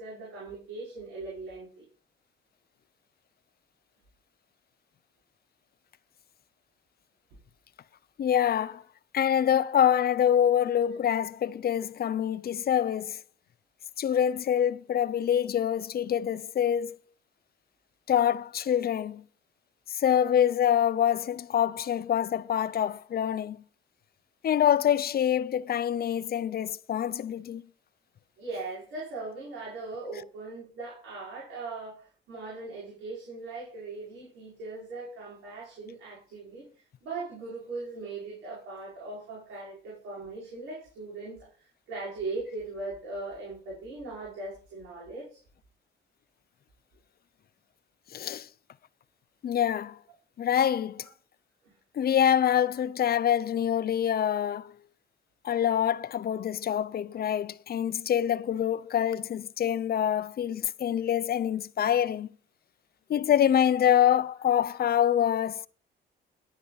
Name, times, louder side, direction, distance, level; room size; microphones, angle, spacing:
voice 1, 0.0-1.8 28.4-45.4 51.6-51.7, right 3 dB, 85° right, 5.4 m, -39 dB
voice 2, 8.2-8.8 9.1-13.2 14.0-17.0 18.1-19.2 19.9-23.6 24.4-27.6 48.1-48.5 49.4-50.0 50.4-51.1 52.0-54.7 55.4-62.3 63.1-65.7, left 9 dB, 50° left, 0.6 m, -25 dB
11.5 x 9.6 x 4.1 m
cardioid pair, 90°, 20 cm